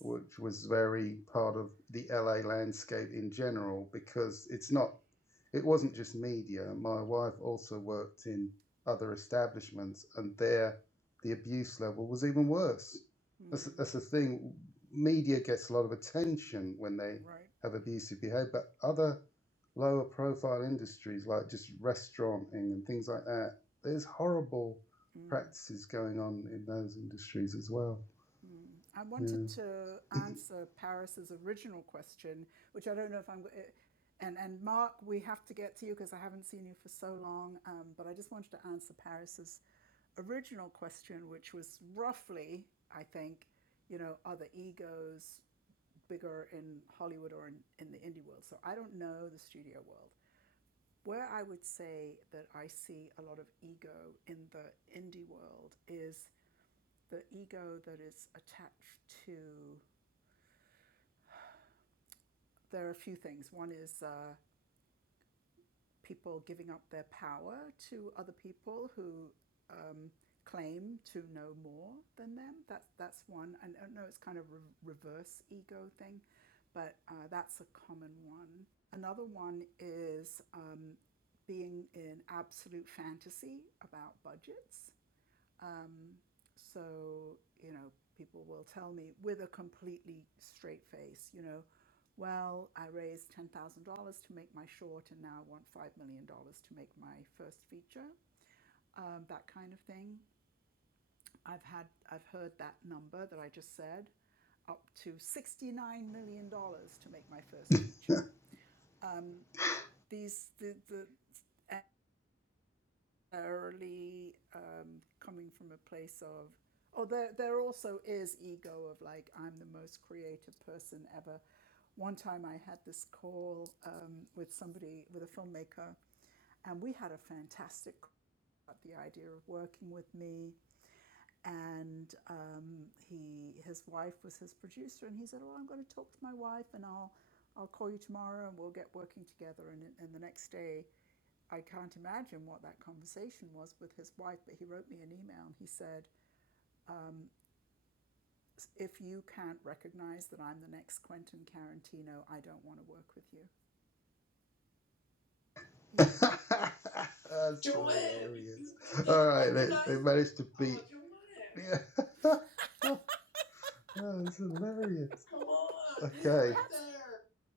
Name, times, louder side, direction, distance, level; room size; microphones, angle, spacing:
voice 1, 0.0-4.9 5.5-8.5 8.9-10.7 11.2-13.0 13.5-17.2 17.6-19.2 19.8-23.5 23.8-24.8 25.3-28.0 29.2-29.5 30.1-30.4 107.7-108.3 109.5-109.9 155.6-155.7 156.0-160.8 161.5-162.4 162.8-163.0 164.0-165.1 166.0-166.6, left 1 dB, 15° left, 1.4 m, -34 dB
voice 2, 13.4-13.9 17.2-17.5 25.1-25.5 28.4-32.5 32.7-33.7 34.2-39.5 40.2-42.6 42.9-43.4 43.9-45.3 46.1-50.1 51.0-56.1 57.1-58.1 58.5-59.8 61.3-61.6 62.7-64.4 66.0-69.3 69.7-70.1 70.5-76.2 76.7-77.5 77.7-78.7 78.9-80.3 80.5-81.0 81.5-84.6 85.6-86.2 86.7-87.9 88.3-91.6 92.2-98.1 99.0-100.2 101.5-104.1 104.7-107.7 109.0-109.4 110.1-111.1 111.7-111.8 113.3-116.5 116.9-120.4 120.7-121.4 122.0-125.9 126.6-127.8 128.8-130.5 131.1-137.1 137.6-140.9 141.5-143.7 144.0-146.0 146.9-147.3 148.8-150.8 151.1-153.0 153.3-153.5 162.6-164.0 166.1-166.7, right 6 dB, 50° right, 0.5 m, -46 dB
voice 3, 157.6-158.3 158.6-160.2 160.6-161.7 165.3-167.2, left 2 dB, 85° left, 6.4 m, -39 dB
11.0 x 6.9 x 4.7 m
head